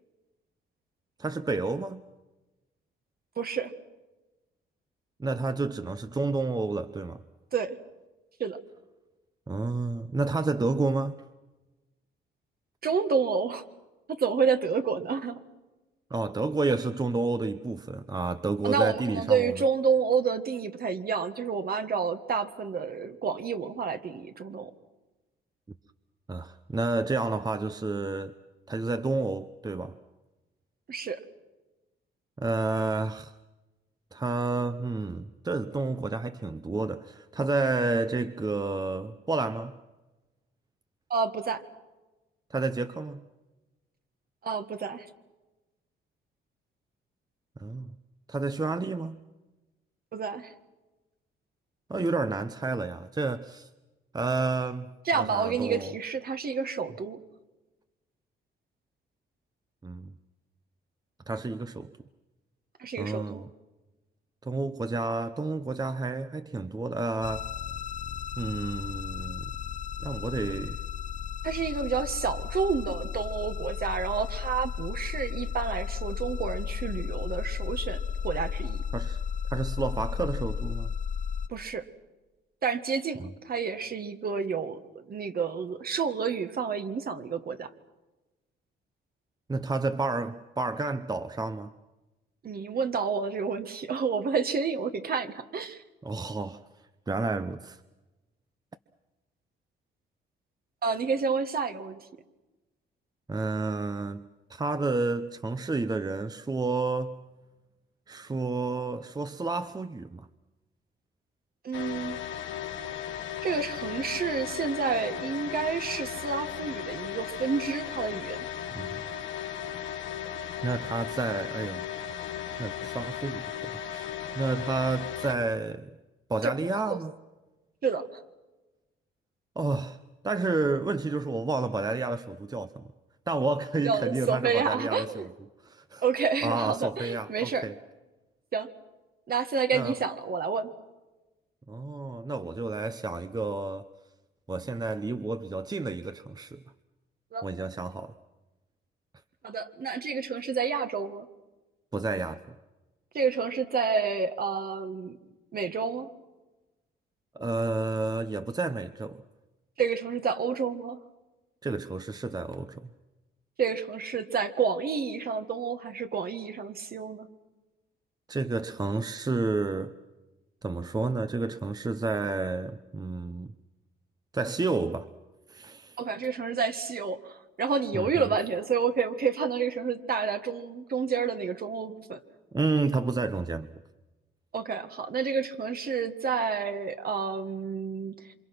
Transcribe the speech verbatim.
它是北欧吗？不是。那它就只能是中东欧了，对吗？对，是的。嗯，那它在德国吗？中东欧，它怎么会在德国呢？哦，德国也是中东欧的一部分啊。德国在地理上，那我们对于中东欧的定义不太一样，就是我们按照大部分的广义文化来定义中东欧。啊，那这样的话就是它就在东欧，对吧？不是。呃，它嗯，这东欧国家还挺多的。它在这个波兰吗？呃，不在。它在捷克吗？呃，不在。嗯，它在匈牙利吗？不在。啊，有点难猜了呀。这，呃，这样吧，我给你一个提示，它是一个首都。嗯，它是一个首都。它是一个首都。嗯，东欧国家，东欧国家还还挺多的。呃，嗯，那我得。它是一个比较小众的东欧国家，然后它不是一般来说中国人去旅游的首选国家之一。它是它是斯洛伐克的首都吗？不是，但是接近了。它也是一个有那个俄受俄语范围影响的一个国家。那它在巴尔巴尔干岛上吗？你问到我的这个问题，我不太确定，我可以看一看。哦，原来如此。呃，你可以先问下一个问题。嗯，他的城市里的人说说说斯拉夫语吗？嗯，这个城市现在应该是斯拉夫语的一个分支，它的语言。嗯，那他在，哎呦，那斯拉夫语是吧？那他在保加利亚吗？是的。哦，但是问题就是我忘了保加利亚的首都叫什么，但我可以肯定它是保加利亚的首都。OK，啊，索菲亚，没事。行，那现在该你想了，我来问。哦，那我就来想一个，我现在离我比较近的一个城市吧。我已经想好了。好的，那这个城市在亚洲吗？不在亚洲。这个城市在呃美洲吗？呃，也不在美洲。这个城市在欧洲吗？这个城市是在欧洲。这个城市在广义意义上的东欧还是广义意义上的西欧呢？这个城市怎么说呢？这个城市在嗯，在西欧吧。OK， 这个城市在西欧。然后你犹豫了半天，嗯、所以我可以我可以判断这个城市大概在中中间的那个中欧部分。嗯，它不在中间部分。OK， 好，那这个城市在嗯。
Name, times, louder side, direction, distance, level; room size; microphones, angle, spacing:
voice 1, 1.2-2.0 5.2-7.2 9.5-11.2 16.1-19.6 26.3-28.3 28.7-30.0 32.4-33.3 34.1-39.8 42.5-43.3 47.6-47.9 48.3-49.2 51.9-53.7 54.1-55.9 59.8-60.1 61.3-61.9 63.0-63.5 64.4-67.5 68.4-69.5 70.0-70.8 78.9-79.2 79.5-80.9 83.2-83.3 89.5-91.7 96.0-96.6 97.1-97.8 103.3-104.2 104.5-107.2 108.1-110.3 118.7-119.0 120.6-121.8 122.6-125.9 126.3-127.1 129.6-130.0 130.2-132.8 133.3-135.3 135.6-136.0 136.4-137.7 139.7-140.0 141.7-143.8 144.5-146.6 147.4-148.1 151.9-152.6 157.3-159.2 161.6-162.9 168.3-169.9 170.6-173.5 174.3-175.1 175.5-176.0 177.9-178.3 182.5-183.7, right 3 dB, 20° right, 0.8 m, -30 dB
voice 2, 3.4-3.7 7.5-7.8 8.4-8.6 12.8-13.6 14.2-15.4 18.6-24.7 30.9-31.2 41.1-41.6 44.4-45.1 50.1-50.5 55.1-57.2 62.8-63.5 71.4-78.0 78.2-78.8 81.5-81.9 82.6-84.8 85.1-87.7 92.4-95.8 100.8-102.1 111.6-112.2 113.4-118.5 126.4-126.5 126.9-127.0 127.8-128.1 133.8-135.3 136.0-137.7 138.5-138.7 139.3-140.7 147.3-147.5 149.4-151.3 153.1-155.1 155.5-156.1 159.8-161.0 163.6-167.3 176.0-182.2 184.5-188.3, right 5 dB, 50° right, 1.8 m, -29 dB
sound 1, 67.2-81.5, left 7 dB, 40° left, 0.7 m, -34 dB
sound 2, 111.7-125.3, left 10 dB, 70° left, 1.4 m, -36 dB
28.0 x 25.5 x 6.1 m
cardioid pair, 90°, 20 cm